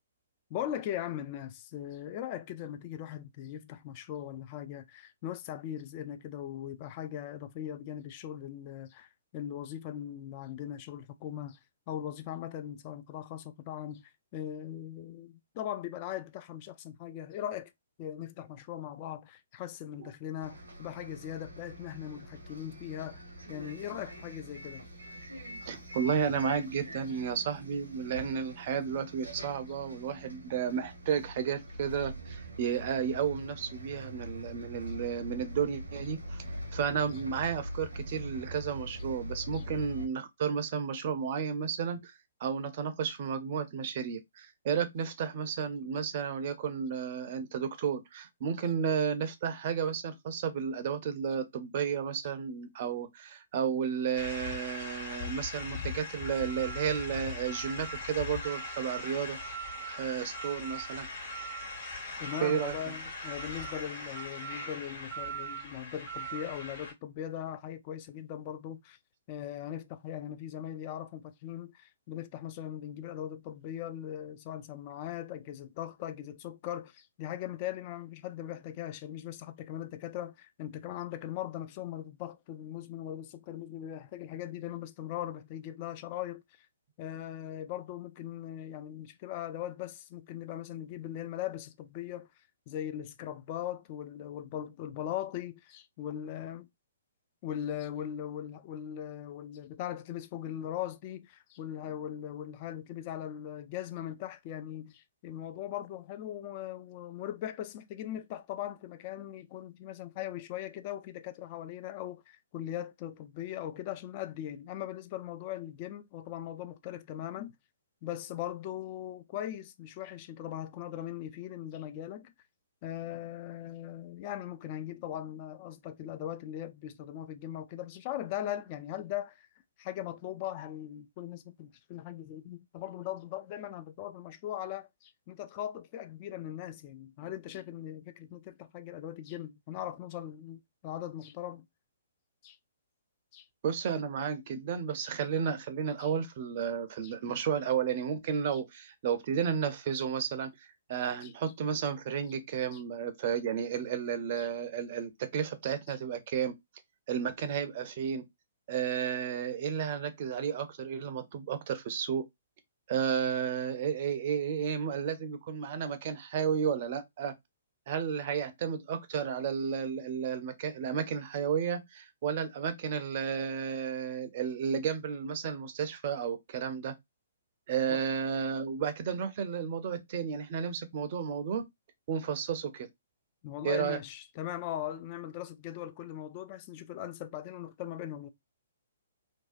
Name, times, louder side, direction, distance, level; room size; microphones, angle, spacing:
voice 1, 0.5-11.6 11.9-17.7 18.0-23.2 23.5-24.8 39.2-39.6 59.9-60.0 62.2-69.0 69.3-86.4 87.0-92.3 92.7-96.7 97.4-117.5 118.0-122.3 122.8-129.5 129.8-141.7 142.4-142.6 143.3-143.5 144.5-144.6 145.0-145.1 146.0-146.1 147.0-147.1 151.2-151.3 152.7-152.8 154.4-154.5 155.9-156.0 177.9-178.0 183.4-188.3, left 11 dB, 35° left, 0.3 m, -39 dB
Bus, 20.4-40.1, right 1 dB, 80° right, 0.7 m, -43 dB
voice 2, 25.7-36.4 36.7-42.1 42.4-59.4 59.9-61.1 62.4-62.9 143.6-150.5 150.9-156.5 157.1-158.2 158.7-162.2 162.9-167.3 167.9-176.9 177.7-181.6 182.1-182.9 183.6-184.0, right 7 dB, 45° right, 0.5 m, -32 dB
sound 1, 54.1-66.9, left 1 dB, 55° left, 1.3 m, -40 dB
2.6 x 2.1 x 2.3 m
figure-of-eight pair, 125°, 0 cm